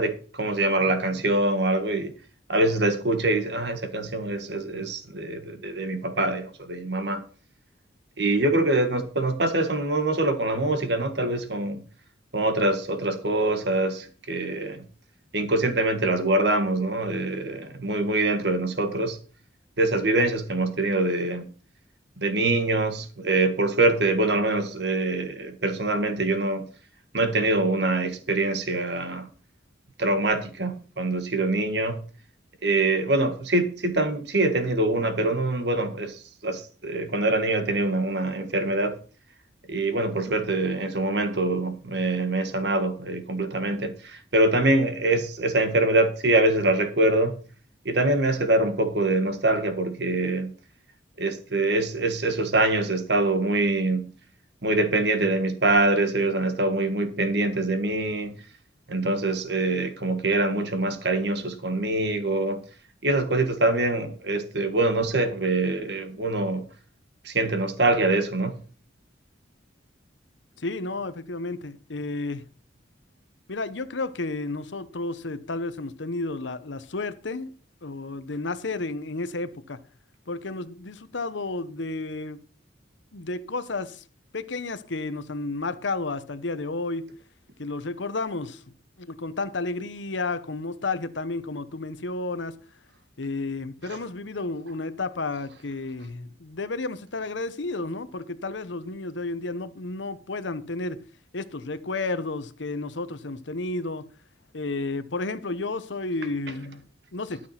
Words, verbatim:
de cómo se llama la canción o algo y a veces la escucha y dice, ah, esa canción es, es, es de, de, de mi papá, digamos, o de mi mamá. Y yo creo que nos, nos pasa eso no, no solo con la música, ¿no? Tal vez con, con otras, otras cosas que inconscientemente las guardamos, ¿no? De, muy, muy dentro de nosotros, de esas vivencias que hemos tenido de, de niños. Eh, por suerte, bueno, al menos eh, personalmente yo no, no he tenido una experiencia traumática cuando he sido niño. Eh, bueno, sí, sí, tam, sí he tenido una, pero no, bueno, es, eh, cuando era niño tenía una, una enfermedad y bueno, por suerte en su momento me, me he sanado eh, completamente, pero también es, esa enfermedad sí a veces la recuerdo y también me hace dar un poco de nostalgia porque este, es, es, esos años he estado muy, muy dependiente de mis padres, ellos han estado muy, muy pendientes de mí. Entonces, eh, como que eran mucho más cariñosos conmigo. Y esas cositas también, este, bueno, no sé, eh, uno siente nostalgia de eso, ¿no? Sí, no, efectivamente. Eh, mira, yo creo que nosotros eh, tal vez hemos tenido la, la suerte oh, de nacer en, en esa época, porque hemos disfrutado de, de cosas pequeñas que nos han marcado hasta el día de hoy, que los recordamos con tanta alegría, con nostalgia también, como tú mencionas, eh, pero hemos vivido una etapa que deberíamos estar agradecidos, ¿no? Porque tal vez los niños de hoy en día no, no puedan tener estos recuerdos que nosotros hemos tenido. Eh, por ejemplo, yo soy, no sé,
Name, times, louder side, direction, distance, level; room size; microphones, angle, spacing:
voice 1, 0.0-2.1 2.5-7.2 8.2-11.8 12.3-14.8 15.3-19.2 19.8-21.5 22.2-26.6 27.1-29.3 30.0-32.0 32.6-38.9 39.7-47.4 47.8-50.5 51.2-54.1 54.6-58.3 58.9-62.6 63.0-66.6 67.2-68.6, right 2 dB, 60° right, 1.7 m, -24 dB
voice 2, 70.6-72.4 73.5-77.5 77.8-79.8 80.3-82.4 83.1-84.0 84.3-87.1 87.6-88.6 89.0-92.5 93.2-101.0 101.3-104.0 104.5-106.8 107.1-107.4, left 3 dB, 75° left, 0.9 m, -32 dB
12.5 x 6.1 x 5.8 m
head